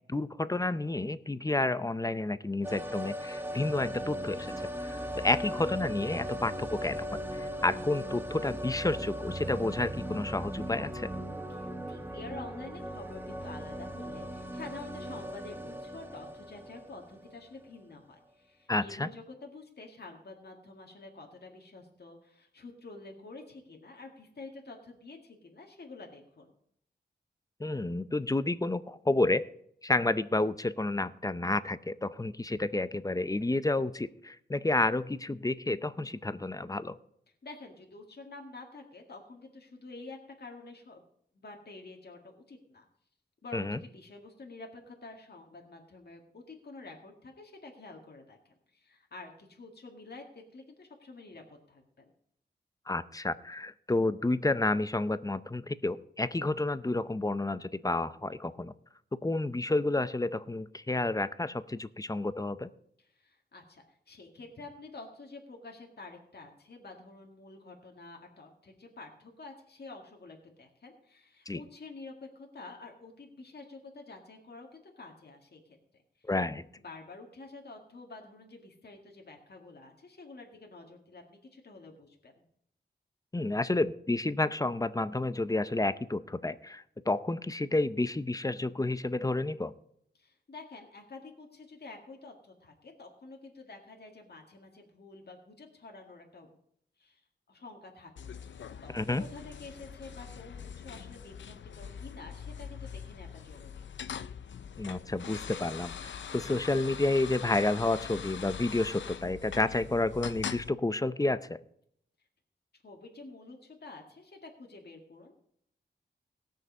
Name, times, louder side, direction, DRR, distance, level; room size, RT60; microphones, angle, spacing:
voice 1, 0.1-4.5 4.8-11.1 18.7-19.1 27.6-29.5 29.8-37.0 43.5-43.8 52.9-58.7 59.2-62.7 71.5-71.6 76.3-76.6 83.3-89.7 98.9-99.2 104.8-111.5, left 2 dB, 20° left, 14 dB, 0.6 m, -30 dB
sound 1, 2.6-17.5 17.8-17.9, equal, 10° right, 0.9 m, -38 dB
voice 2, 11.5-26.5 37.4-41.0 41.3-42.8 43.4-52.0 63.0-75.8 76.2-76.3 76.8-82.3 90.1-96.6 97.0-97.2 97.5-103.9 112.8-115.4, left 3 dB, 60° left, 1 dB, 1.8 m, -49 dB
sound 2, 98.2-110.7, left 8 dB, 75° left, 0.5 m, -43 dB
17.5 x 6.4 x 5.3 m, 0.70 s
wide cardioid pair, 70°, 19 cm